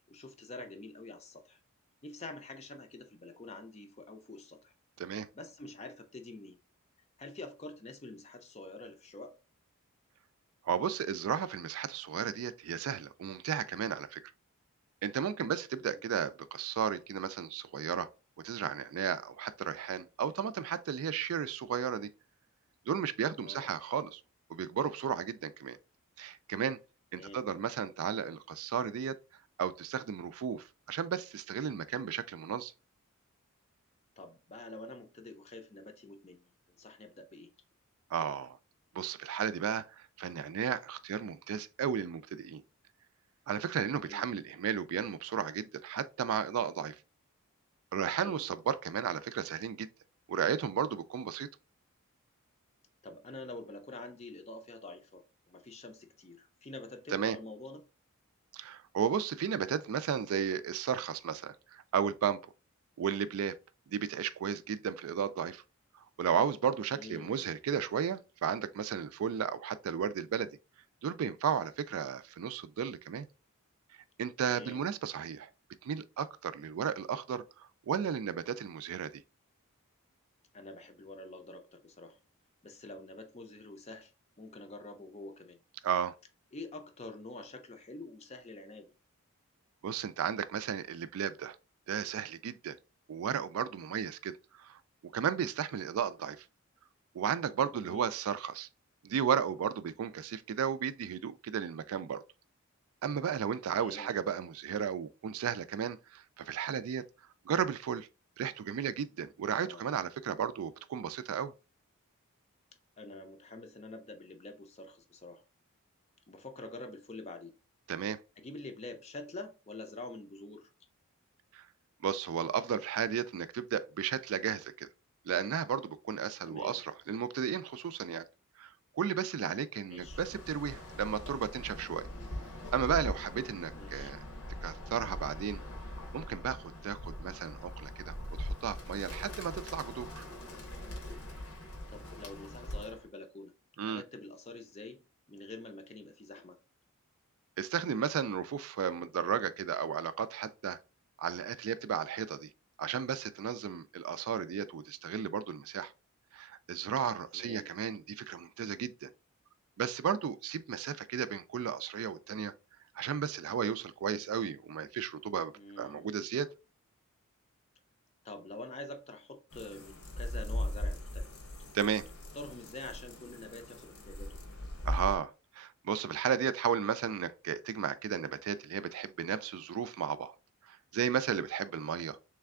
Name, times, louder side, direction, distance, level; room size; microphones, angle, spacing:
voice 1, 0.1-1.6 2.0-4.7 5.3-6.6 7.2-9.4 15.8-16.0 23.4-23.7 27.1-27.4 34.2-36.5 36.8-37.5 43.9-44.3 48.2-48.4 53.0-57.8 66.9-67.5 74.4-74.8 80.5-82.2 82.6-84.1 84.4-85.6 86.5-88.9 97.7-98.1 103.7-104.1 109.5-109.8 113.0-115.4 116.3-117.5 118.4-120.7 126.4-126.8 129.9-130.2 133.7-134.1 141.9-143.5 143.9-145.0 145.3-146.6 157.3-157.7 165.5-166.1 168.2-171.3 172.3-174.4, left 2 dB, 30° left, 0.5 m, -47 dB
voice 2, 10.6-14.2 15.0-18.1 18.4-22.1 22.9-24.2 24.5-25.8 26.2-26.8 27.1-29.1 29.6-32.7 38.1-38.6 38.9-39.9 40.2-42.6 43.5-47.0 47.9-49.9 50.3-51.5 57.1-57.4 58.5-62.5 63.0-63.6 63.9-65.6 66.2-70.5 71.0-73.3 74.2-75.5 75.8-79.2 85.8-86.1 89.8-91.6 91.9-92.8 93.1-94.8 95.1-96.5 97.1-98.7 99.0-102.2 103.0-107.0 107.5-108.1 108.4-111.5 117.9-118.2 121.5-121.6 122.0-124.9 125.3-128.2 128.6-132.1 132.7-134.2 134.6-135.6 136.1-140.3 143.8-144.0 147.6-150.8 151.2-152.5 152.8-155.9 156.3-159.1 159.8-162.5 163.0-166.5 171.7-172.1 174.9-180.3 180.7-182.2, right 8 dB, 75° right, 0.3 m, -34 dB
Bird, 129.9-143.1, left 1 dB, 90° left, 1.4 m, -42 dB
sound 1, 169.5-175.2, left 1 dB, 70° left, 1.1 m, -38 dB
3.3 x 3.2 x 3.6 m
head